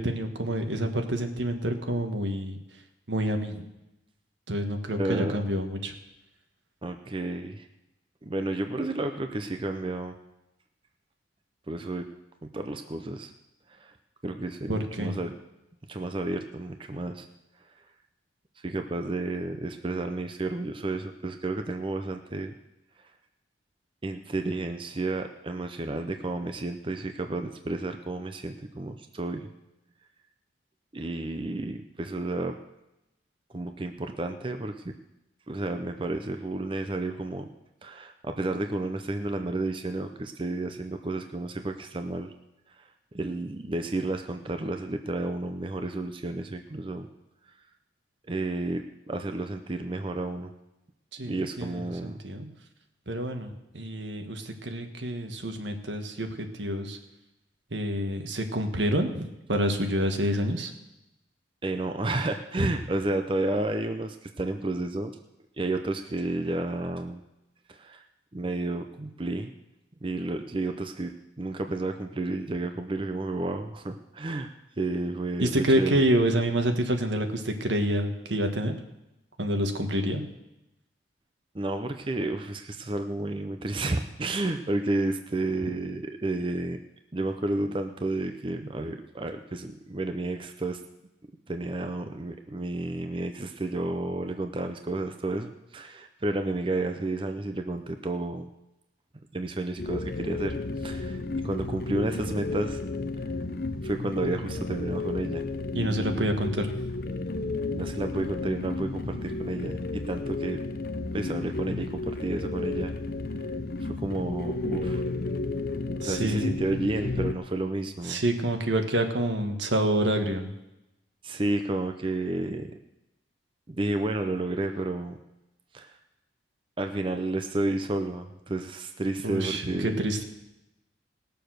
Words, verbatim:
he tenido como esa parte sentimental como muy, muy a mí. Entonces no creo que haya Eh, cambiado mucho. ok. Bueno, yo por ese lado creo que sí he cambiado. Por eso de contar las cosas. Creo que soy mucho más, Porque, ab- mucho más abierto, mucho más. Soy capaz de expresarme y estoy orgulloso de eso. Pues creo que tengo bastante inteligencia emocional de cómo me siento y soy capaz de expresar cómo me siento y cómo estoy. Y pues, o sea, como que importante porque, o sea, me parece full necesario como, a pesar de que uno no esté haciendo las malas decisiones o que esté haciendo cosas que uno sepa que están mal, el decirlas, contarlas, le trae a uno mejores soluciones o incluso eh, hacerlo sentir mejor a uno. Y sí, es tiene como, sentido. Pero bueno, ¿y usted cree que sus metas y objetivos eh, se cumplieron para su yo de hace diez años? eh, no, o sea, todavía hay unos que están en proceso y hay otros que ya medio cumplí y, lo- y otros que nunca pensaba cumplir y llegué a cumplir y como que wow, eh, ¿Y fue, usted fue cree que chévere. dio esa misma satisfacción de la que usted creía que iba a tener cuando los cumpliría? No, porque uf, es que esto es algo muy, muy triste. Porque este, eh, yo me acuerdo tanto de que, a ver, a ver, pues, bueno, mi ex pues, tenía, mi, mi, mi ex, este, yo le contaba mis cosas, todo eso. Pero era mi amiga de hace diez años y le conté todo de mis sueños y cosas que quería hacer. Y cuando cumplí una de esas metas fue cuando había justo terminado con ella. Y no se la podía contar. No se la pude contar y no la pude compartir con ella. Y tanto que pues hablé con ella y compartí eso con ella. Fue como, uff, o sea, sí se sintió Sí, bien, pero no fue lo mismo. sí, como que igual queda como un sabor agrio. Sí, como que dije, bueno, lo logré, pero al final estoy solo. Entonces es triste Uy, qué porque triste.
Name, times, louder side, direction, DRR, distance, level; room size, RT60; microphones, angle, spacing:
voice 1, 0.0-2.6 3.1-3.7 4.5-5.9 14.7-15.2 51.1-52.5 53.1-57.0 57.7-60.7 62.6-62.7 75.4-78.7 79.4-80.2 105.7-106.7 116.0-116.5 118.0-120.5 129.2-130.2, right 1 dB, 80° right, 5 dB, 1.5 m, -28 dB
voice 2, 5.0-5.4 6.8-7.7 8.2-10.1 11.7-12.0 12.5-13.3 13.7-13.9 14.2-15.3 15.9-17.3 18.6-22.5 24.0-29.4 30.9-32.6 33.5-34.9 35.5-37.5 37.8-42.3 42.8-42.9 43.1-47.1 48.3-50.5 51.2-52.2 61.6-65.1 65.6-67.2 67.7-68.0 68.3-69.5 70.0-74.5 74.8-76.0 81.5-86.8 87.1-90.8 91.5-98.5 99.3-102.8 103.8-105.4 107.7-110.6 111.1-112.9 113.8-115.0 116.0-118.2 121.2-122.7 123.7-125.2 125.7-126.0 126.8-130.0, right 2 dB, 30° right, 6 dB, 0.6 m, -31 dB
sound 1, 99.8-117.3, left 3 dB, 55° left, 0.7 m, -32 dB
18.5 x 6.9 x 6.4 m, 0.93 s
head